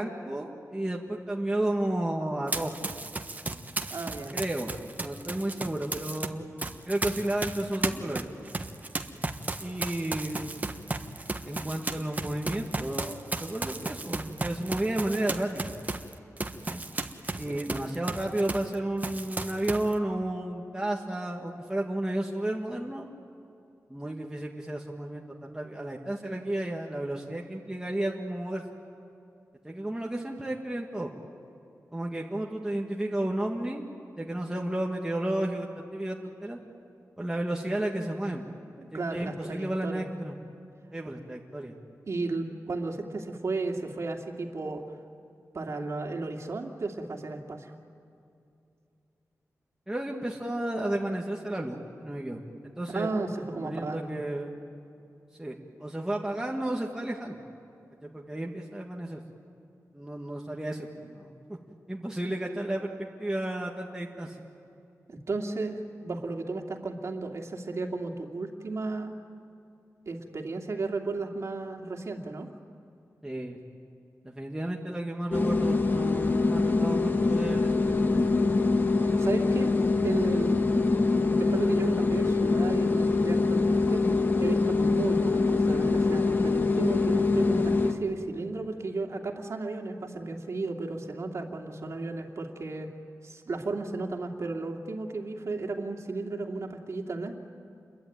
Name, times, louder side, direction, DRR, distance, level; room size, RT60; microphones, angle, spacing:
voice 1, 0.0-2.9 4.3-4.7 5.0-6.5 6.9-8.3 9.6-10.6 11.5-15.8 16.7-16.8 17.4-23.1 23.9-28.6 29.6-31.1 31.9-33.9 34.2-36.6 37.2-38.4 38.9-40.4 40.9-41.7 49.9-53.1 53.5-54.6 55.4-57.5 58.0-59.2 59.9-61.3 61.9-62.9 63.2-64.4 73.2-73.6 74.2-78.3, right 1 dB, 10° right, -1 dB, 1.7 m, -32 dB
Run, 2.5-6.3 6.6-18.7 19.0-19.9, right 2 dB, 30° right, 1.3 m, -34 dB
voice 2, 3.9-4.4 17.5-17.6 38.8-40.0 42.1-44.8 45.5-47.7 52.9-54.2 65.1-69.1 70.1-72.5 79.2-79.7 80.0-80.6 81.3-92.9 93.2-97.4, right 3 dB, 55° right, 2 dB, 2.5 m, -34 dB
sound 1, 75.3-88.0, left 3 dB, 35° left, 1.5 m, -24 dB
28.0 x 22.5 x 9.2 m, 2.6 s
wide cardioid pair, 120°, 6 cm